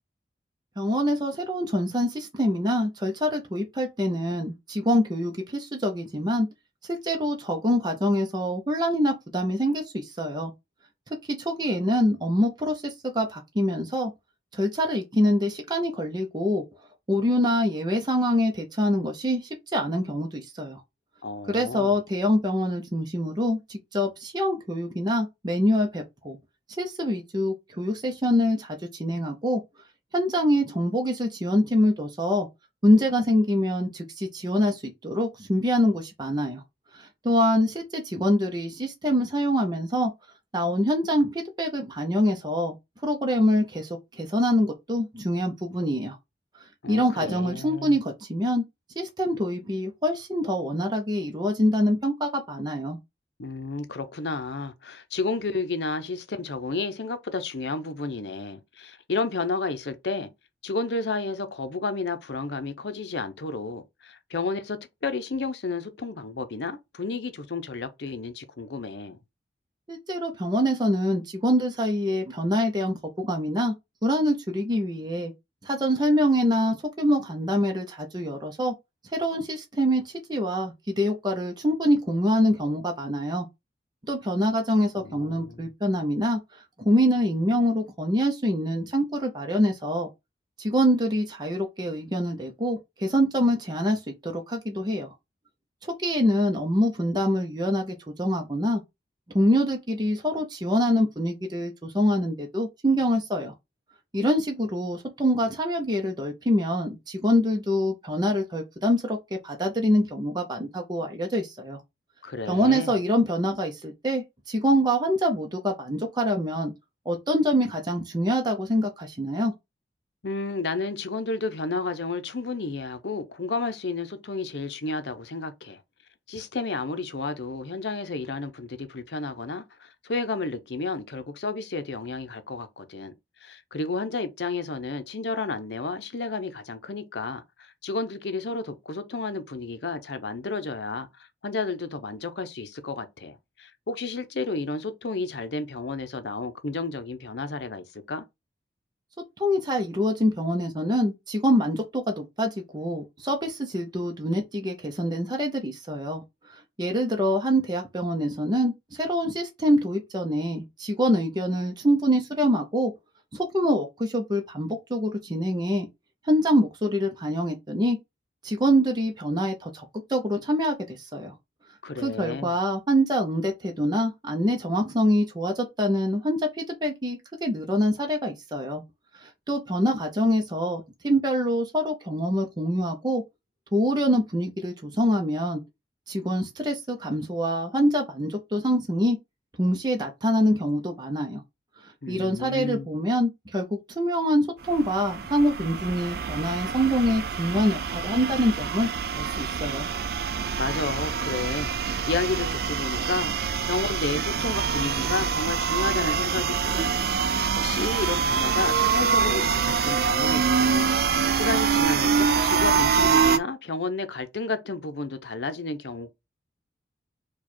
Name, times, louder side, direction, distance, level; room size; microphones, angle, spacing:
voice 1, 0.8-6.5 6.9-10.5 11.3-14.1 14.5-16.6 17.1-20.8 21.5-26.4 26.8-29.6 30.1-32.5 32.8-36.6 36.9-40.1 40.5-42.7 43.0-46.2 46.9-48.6 49.0-53.0 69.9-73.7 74.0-75.3 75.6-78.7 79.1-83.5 84.1-86.4 86.8-90.1 90.6-95.1 95.8-98.8 99.3-103.5 104.1-111.8 112.5-116.7 117.1-119.5 149.4-156.2 156.5-162.9 163.3-165.9 166.2-168.0 168.4-171.3 172.0-178.8 179.2-183.2 183.7-185.6 186.1-189.2 189.6-191.4 191.8-198.9 199.2-199.9, equal, 25° right, 0.7 m, -25 dB
voice 2, 21.2-22.0 46.8-48.0 53.4-60.3 60.6-69.2 85.0-85.7 112.2-112.9 120.2-125.8 126.3-133.1 133.4-141.1 141.4-148.2 171.8-172.5 192.0-192.9 200.6-203.3 203.6-216.1, left 3 dB, 70° left, 0.6 m, -31 dB
sound 1, 194.7-213.4, right 6 dB, 55° right, 0.3 m, -25 dB
4.7 x 2.3 x 4.3 m
head